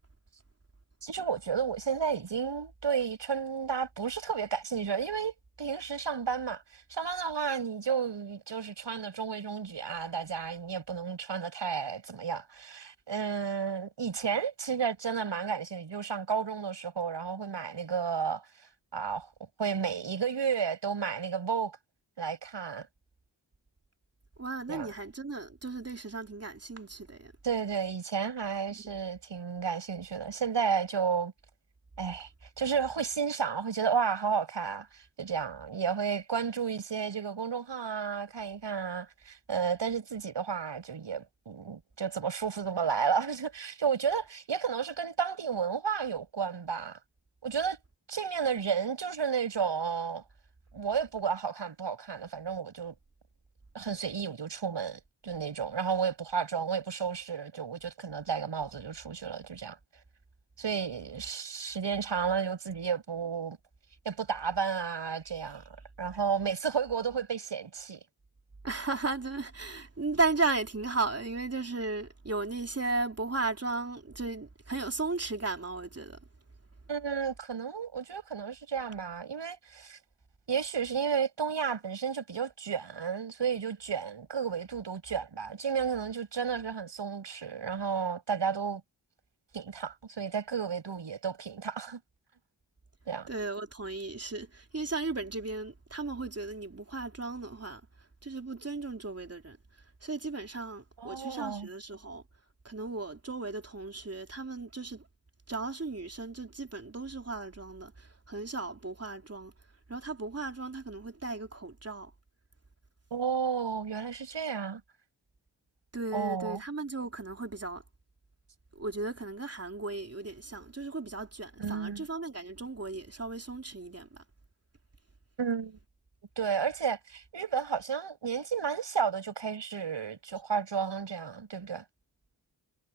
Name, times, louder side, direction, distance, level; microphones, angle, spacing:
voice 1, 1.0-18.4 18.9-19.3 19.6-21.8 22.2-22.9 24.7-24.9 27.4-31.3 32.0-32.3 32.6-47.0 47.4-47.8 48.1-50.2 50.7-52.9 53.7-59.8 60.6-63.6 64.0-65.6 66.0-68.0 76.9-80.0 80.5-88.8 89.5-92.0 93.1-93.3 101.0-101.7 113.1-114.8 116.1-116.6 121.6-122.1 125.4-125.8 126.4-131.8, right 6 dB, 85° right, 7.6 m, -32 dB
voice 2, 24.4-27.3 28.7-29.0 68.6-76.2 93.3-97.8 98.2-99.6 100.0-102.2 102.6-105.0 105.5-109.5 109.9-112.1 115.9-117.8 118.7-124.2, right 3 dB, 35° right, 3.4 m, -35 dB
wide cardioid pair, 90°, 42 cm